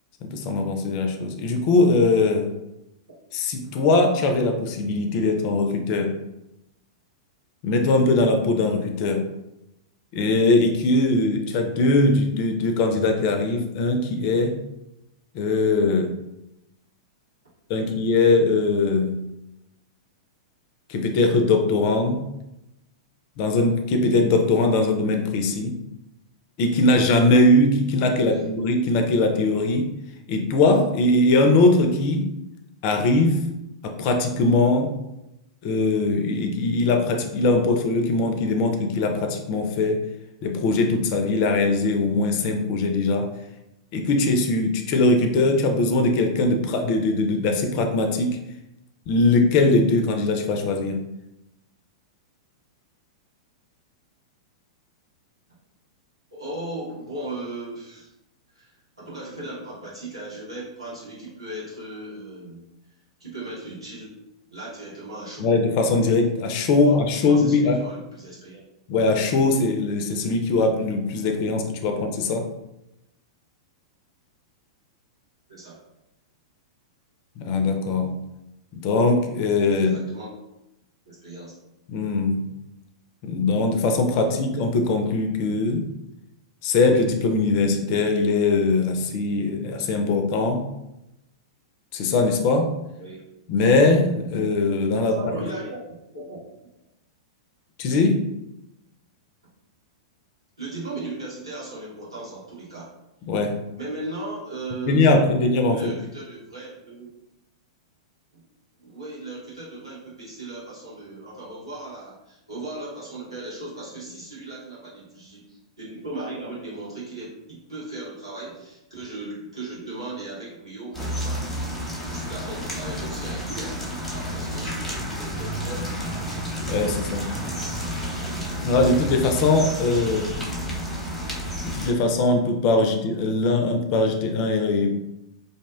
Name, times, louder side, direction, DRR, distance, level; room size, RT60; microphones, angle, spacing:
voice 1, 0.2-2.5 3.3-6.2 7.6-9.3 10.1-14.6 15.3-16.2 17.7-19.2 20.9-22.3 23.4-25.8 26.6-29.9 30.3-32.3 32.8-33.5 33.8-34.9 35.6-40.0 40.4-43.3 43.9-48.4 49.1-51.0 65.4-67.8 68.9-72.4 77.4-78.2 78.7-80.0 81.9-82.4 83.2-85.9 86.6-90.7 91.9-92.7 93.5-95.4 97.8-98.2 103.3-103.6 104.9-105.9 126.6-127.3 128.6-130.3 131.6-134.9, left 2 dB, 45° left, 5 dB, 0.4 m, -21 dB
voice 2, 28.2-28.5 56.3-58.1 58.5-62.7 63.2-64.1 64.5-65.5 66.7-68.6 75.5-75.8 79.8-80.3 81.1-81.5 93.0-93.2 95.0-95.8 96.1-96.4 100.6-102.9 103.8-105.2 105.7-107.1 108.3-108.4 108.8-123.8 124.1-125.9 130.0-130.2, right 2 dB, 90° right, -9 dB, 1.2 m, -37 dB
sound 1, 120.9-131.9, equal, 5° left, 0.8 m, -30 dB
2.6 x 2.1 x 2.3 m, 0.90 s
figure-of-eight pair, 100°, 3 cm